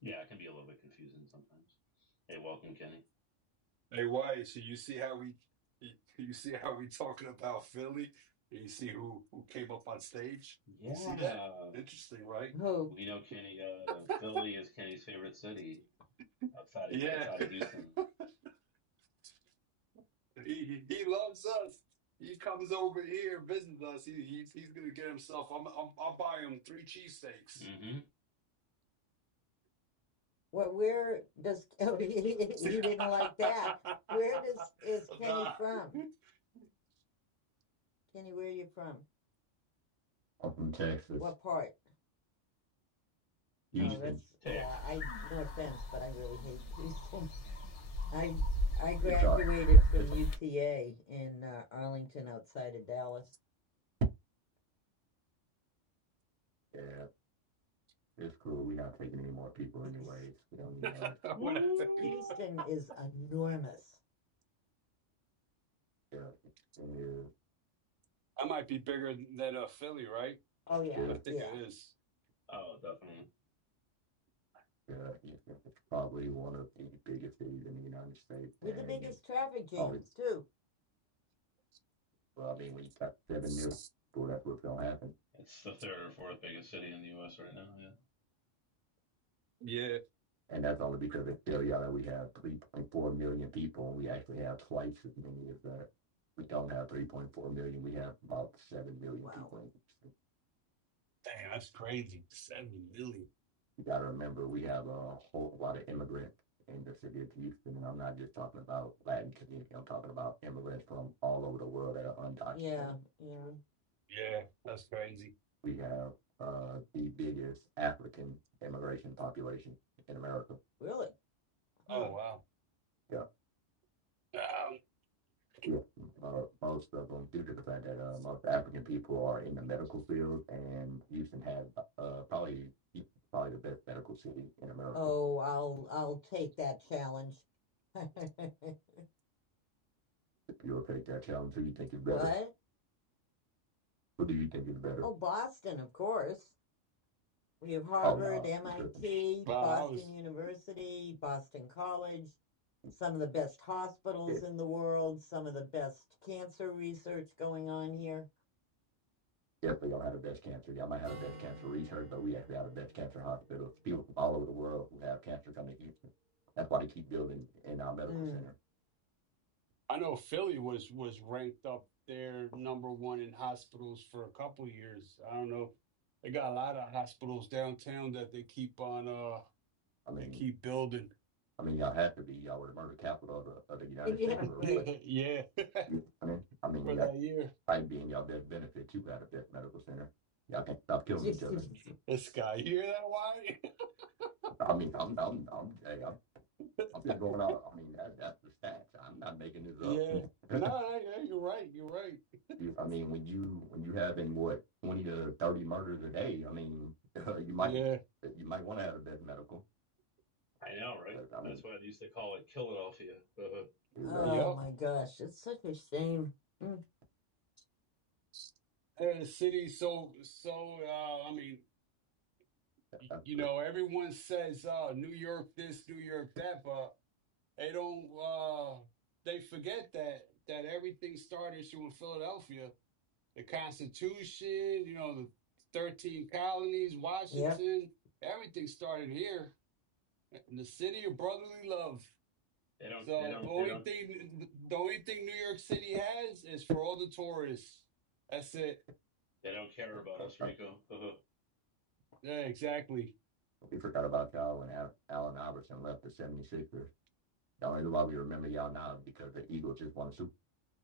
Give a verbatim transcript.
Yeah, it can be a little bit confusing sometimes. Hey, welcome, Kenny. Hey, why? So you see how we you see how we talking about Philly? You see who, who came up on stage? Yeah. You see that? Interesting, right? No. We know Kenny. Uh, Philly is Kenny's favorite city outside of, yeah. outside of Houston. he he loves us. He comes over here, visits us. He, he's he's gonna get himself. I'm, I'm I'll buy him three cheesesteaks. Mm-hmm. Well, where does oh, you didn't like that? Where does is Kenny from? Kenny, where are you from? I'm from Texas. What part? Houston. Oh, that's, yeah, I no offense, but I really hate Houston. I I graduated from U T A in uh, Arlington, outside of Dallas. Yeah. It's cool. We're not taking any more people anyways. We don't need that. Houston is enormous. Yeah, it is. I might be bigger than uh, Philly, right? Oh, yeah. I think yeah. it is. Oh, definitely. Yeah, it's probably one of the biggest cities in the United States. With the biggest traffic jams, oh, too. Well, I mean, when you got seven years, well, that's what's going to happen. It's the third or fourth biggest city in the U S right now, yeah. Yeah. And that's only because in Philly, we have three point four million people, and we actually have twice as many as that. We don't have three point four million. We have about seven million wow. people in Houston. Dang, that's crazy. seven million. You got to remember, we have a whole lot of immigrants in the city of Houston, and I'm not just talking about Latin community. I'm talking about immigrants from all over the world that are undocumented. Yeah, yeah. Yeah, that's crazy. We have uh, the biggest African immigration population in America. Really? Oh, wow. Yeah. Um, yeah. Uh, most of them, due to the fact that uh, most African people are in the medical field, and Houston has uh, probably probably the best medical city in America. Oh, I'll I'll take that challenge. You'll take that challenge. Who do you think is better? What? Who do you think is better? Oh, Boston, of course. We have Harvard, oh, wow. M I T, wow. Boston University, Boston College, some of the best hospitals yeah. in the world, some of the best cancer research going on here. Definitely don't have the best cancer. Y'all might have the best cancer research, but we actually have the best cancer hospitals. People from all over the world who have cancer come to Houston. That's why they keep building in our medical mm. center. I know Philly was was ranked up there number one in hospitals for a couple of years. I don't know. They got a lot of hospitals downtown that they keep on. Uh, I mean, they keep building. I mean, y'all have to be. Y'all were the murder capital of the, of the United States. Yeah. I mean, I mean, for that year, might be in y'all best benefit too. Got a best medical center. Y'all can't stop killing each other. This guy, you hear that? Why? I mean, I'm, I'm, I'm, hey, I'm, I'm just going out. I mean, that, that's the stats. I'm not making this up. Yeah. No, yeah, you're right. You're right. I mean, when you when you having what twenty to thirty murders a day, I mean, you might yeah. you might want to have a best medical. I know, right? But, I mean, that's why they used to call it Philadelphia. Uh, oh yep. my gosh, it's such a shame. Mm. And the city, so so. Uh, I mean, you know, everyone says uh, New York this, New York that, but they don't. Uh, they forget that that everything started in Philadelphia. The Constitution, you know, the thirteen colonies, Washington, yep. everything started here. In the city of brotherly love. They don't, so they don't, the only don't. thing, the only thing New York City has is for all the tourists. That's it. They don't care about us, Rico. Yeah, exactly. We forgot about y'all when Allen Iverson left the seventy-sixers. The only reason why we remember y'all now is because the Eagles just won a Super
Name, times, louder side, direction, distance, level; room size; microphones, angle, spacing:
voice 1, 0.0-1.6 2.3-3.0 10.7-11.7 12.8-15.8 16.5-17.9 27.5-28.1 43.7-44.1 44.4-45.0 61.3-62.4 72.5-73.3 85.4-88.0 210.6-213.7 242.8-243.8 249.4-251.2, left 1 dB, 30° left, 1.0 m, -43 dB
voice 2, 3.9-5.3 5.8-8.3 8.5-10.6 10.9-11.4 11.7-12.5 13.9-14.4 16.4-16.5 16.9-18.1 18.4-18.5 19.2-19.3 20.4-21.7 22.2-27.7 32.6-35.6 35.9-36.1 36.5-36.7 60.8-61.6 62.0-62.1 62.6-62.7 68.4-70.4 71.3-71.9 83.5-83.9 89.6-90.0 101.2-103.3 114.1-115.3 121.9-122.4 124.3-124.8 149.5-150.0 169.9-171.8 172.1-175.7 176.2-179.5 180.2-181.1 184.4-185.9 186.8-187.5 192.1-194.5 196.6-196.9 197.5-197.6 199.8-200.2 200.5-202.2 202.5-202.6 207.6-208.0 214.2-214.6 218.3-218.5 219.0-221.6 223.0-226.9 227.6-228.9 229.2-232.7 233.4-235.3 235.7-237.9 238.2-239.5 240.3-242.1 243.1-247.8 248.3-248.8 252.2-253.1, right 9 dB, 85° right, 0.9 m, -39 dB
voice 3, 12.5-12.9 30.5-33.7 34.1-35.9 38.1-39.0 41.2-41.7 43.8-44.1 44.5-45.0 45.3-47.3 48.1-48.4 48.8-53.2 62.0-64.0 70.7-71.5 78.6-80.4 99.2-99.5 112.5-113.6 120.8-121.1 121.9-122.1 134.9-137.4 137.9-138.7 142.1-142.5 145.0-146.4 147.6-152.3 153.0-158.3 168.1-168.4 184.0-184.8 191.1-191.6 214.0-216.3 216.6-216.8 237.3-237.6, left 5 dB, 60° left, 0.5 m, -37 dB
voice 4, 40.4-41.2 43.7-44.2 49.0-49.4 50.0-50.2 56.7-57.1 58.2-61.1 66.1-66.3 66.8-67.3 70.9-71.2 74.9-75.6 75.9-79.1 79.8-80.0 82.4-83.8 84.1-85.1 90.5-95.9 96.4-99.7 100.0-100.1 103.9-106.3 106.7-112.9 115.6-116.1 116.4-119.7 120.1-120.4 123.1-123.3 125.7-131.7 132.0-133.0 133.3-135.0 140.6-142.3 144.2-145.1 148.0-148.9 154.3-154.4 159.6-165.9 166.6-168.5 180.1-180.4 181.6-184.6 185.9-187.1 187.7-190.1 190.5-191.6 194.6-196.2 197.0-198.3 198.6-200.2 200.5-200.6 202.6-207.8 208.2-209.6 211.1-211.6 214.0-214.3 223.1-223.2 250.2-250.5 253.7-256.9 257.6-260.3, right 3 dB, 60° right, 0.9 m, -39 dB
sound 1, 44.5-50.4, right 2 dB, 75° left, 0.9 m, -31 dB
Acoustic guitar, 161.0-164.8, right 1 dB, 30° right, 0.9 m, -53 dB
2.3 x 2.0 x 2.7 m
omnidirectional pair, 1.3 m